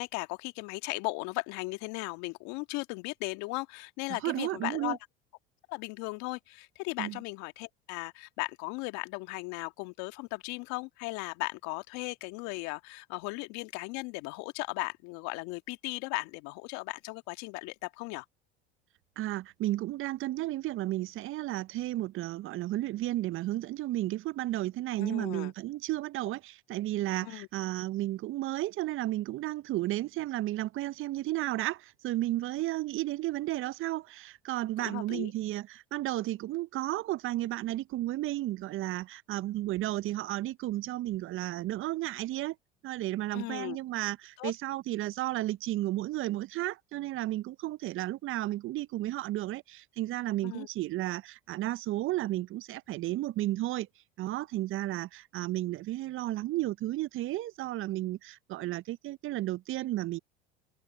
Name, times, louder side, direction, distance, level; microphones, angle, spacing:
voice 1, 0.0-5.0 5.7-18.3 25.0-25.5 27.2-27.5 34.8-35.3 43.3-43.8 44.4-44.5 50.4-50.7, left 26 dB, 60° left, 1.7 m, -37 dB
voice 2, 4.1-5.0 7.0-7.2 19.2-42.6 42.8-53.9 54.2-60.2, right 16 dB, 40° right, 0.6 m, -33 dB
hypercardioid pair, 75°, 31 cm